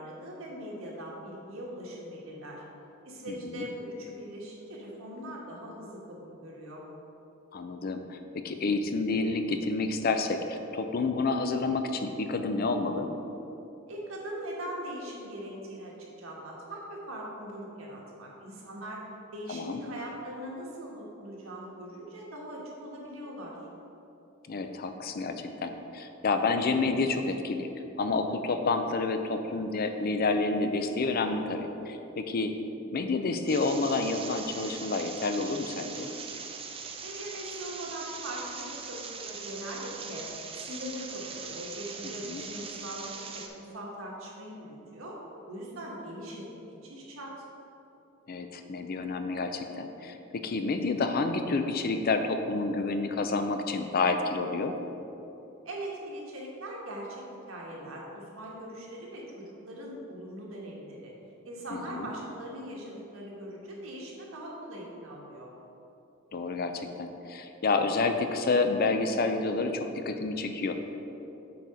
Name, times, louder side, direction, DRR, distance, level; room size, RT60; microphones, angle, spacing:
voice 1, 0.0-2.6 3.0-6.8 13.9-19.0 19.3-23.6 37.0-40.3 40.6-45.2 45.5-47.3 55.6-61.1 61.4-65.5, right 1 dB, 90° right, -3 dB, 1.4 m, -41 dB
voice 2, 3.3-3.7 7.5-13.1 19.5-19.8 24.5-27.7 28.0-32.6 32.9-36.1 42.2-42.4 48.3-54.7 61.7-62.1 66.3-70.7, left 3 dB, 45° left, 7 dB, 0.5 m, -29 dB
sound 1, 33.5-43.5, right 5 dB, 30° right, 0.5 m, -41 dB
7.8 x 4.2 x 4.8 m, 2.9 s
head